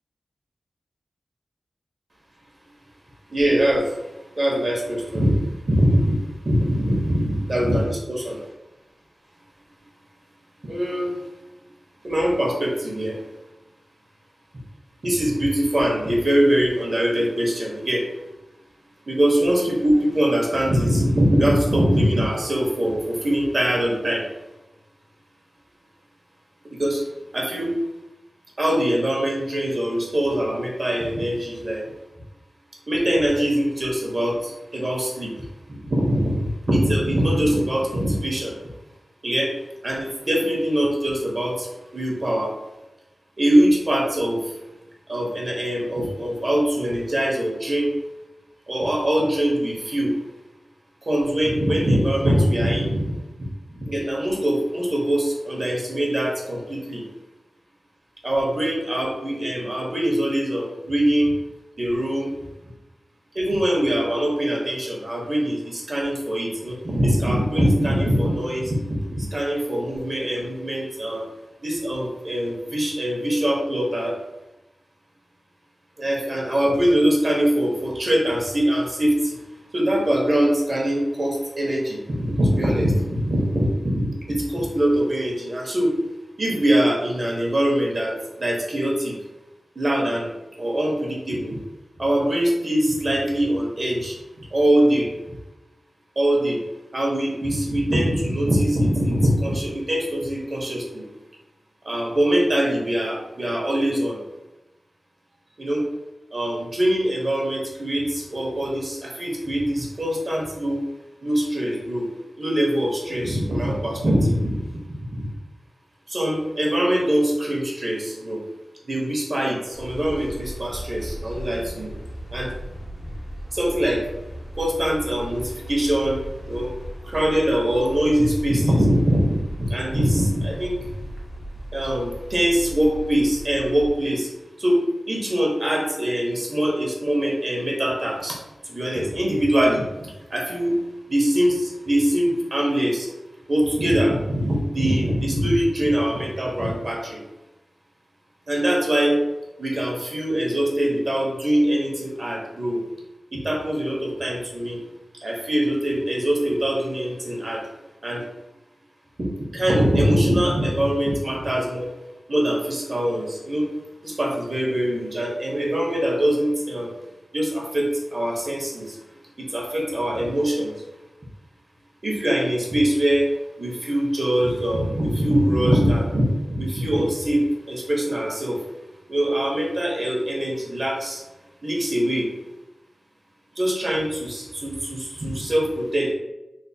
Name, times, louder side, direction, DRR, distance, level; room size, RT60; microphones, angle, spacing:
voice 1, 3.3-6.2 6.4-8.4 10.6-11.2 12.0-13.2 15.0-18.1 19.1-24.2 26.6-27.0 27.3-27.7 28.6-31.8 32.9-38.5 39.2-39.5 39.8-42.5 43.4-44.5 45.1-47.9 48.7-50.1 51.0-53.1 53.4-53.5 53.8-57.0 58.2-61.4 61.8-62.4 63.3-71.3 71.6-74.2 76.0-79.4 79.7-85.9 86.4-89.1 89.7-90.3 90.6-91.6 92.0-94.2 94.5-95.1 96.2-96.6 96.9-101.0 101.8-104.2 105.6-105.8 106.3-110.8 111.2-112.1 112.4-114.6 114.9-115.3 116.1-118.4 118.8-121.9 122.3-122.5 123.5-124.1 124.5-126.7 127.0-130.9 131.7-134.3 134.6-140.8 141.1-143.1 143.5-147.2 148.5-149.2 149.6-152.8 153.3-154.8 155.2-157.6 158.0-158.2 159.2-159.3 159.5-161.9 162.3-163.7 164.0-166.9 167.3-169.0 169.4-170.8 172.0-173.3 173.6-178.6 179.1-181.2 181.6-182.3 183.6-186.1, equal, 45° right, -2 dB, 0.9 m, -23 dB
sound 1, 119.7-133.9, equal, 45° left, 0.7 m, -37 dB
3.3 x 2.0 x 4.0 m, 0.97 s
wide cardioid pair, 90°, 0 cm